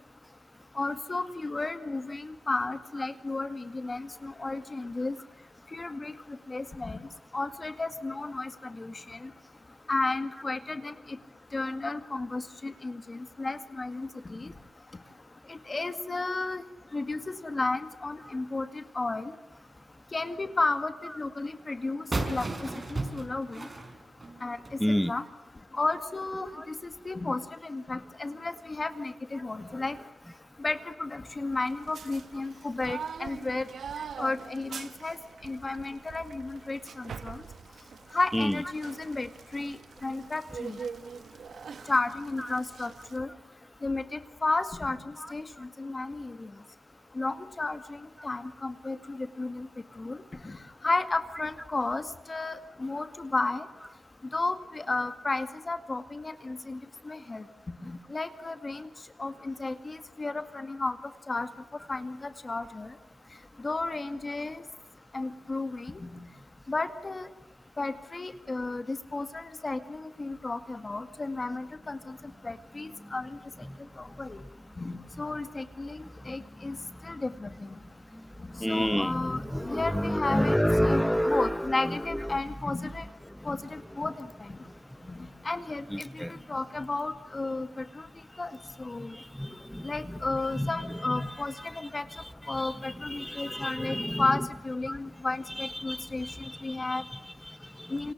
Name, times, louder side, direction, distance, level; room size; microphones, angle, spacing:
voice 1, 0.8-5.2 5.7-6.1 6.5-7.0 7.3-9.3 9.9-10.9 11.5-14.5 15.5-16.6 16.9-19.3 20.1-22.5 22.9-23.7 24.4-24.6 25.1-25.3 25.8-26.5 27.0-30.0 30.6-33.7 34.2-35.2 35.4-37.4 38.1-40.8 41.9-43.3 43.8-45.4 45.8-46.5 47.2-48.0 48.2-49.7 50.0-50.2 50.4-50.6 50.8-52.0 52.3-53.6 54.3-56.8 57.1-57.5 57.9-58.9 59.2-61.0 61.3-61.5 61.9-62.9 63.6-64.6 65.1-66.1 66.7-67.3 67.8-72.1 72.4-73.4 74.2-74.4 74.8-76.0 76.3-76.8 77.0-77.5 78.7-83.0 83.5-84.3 85.5-86.2 86.5-87.9 88.4-88.5 88.8-89.2 89.8-92.0 92.5-97.0 97.9-98.1, left 3 dB, 30° left, 2.1 m, -33 dB
sound 1, 22.1-24.8, right 2 dB, 30° right, 4.8 m, -34 dB
voice 2, 24.8-25.1 26.5-26.6 38.3-38.6 45.2-45.3 73.6-73.8 75.2-75.3 76.2-76.3 78.6-82.8 83.4-83.5 83.8-83.9 85.9-86.3 86.8-86.9 89.0-94.6 94.8-95.0 95.5-98.1, equal, 5° left, 1.0 m, -31 dB
sound 2, 31.5-43.2, right 6 dB, 90° right, 1.3 m, -43 dB
28.5 x 26.0 x 7.8 m
wide cardioid pair, 155°, 0 cm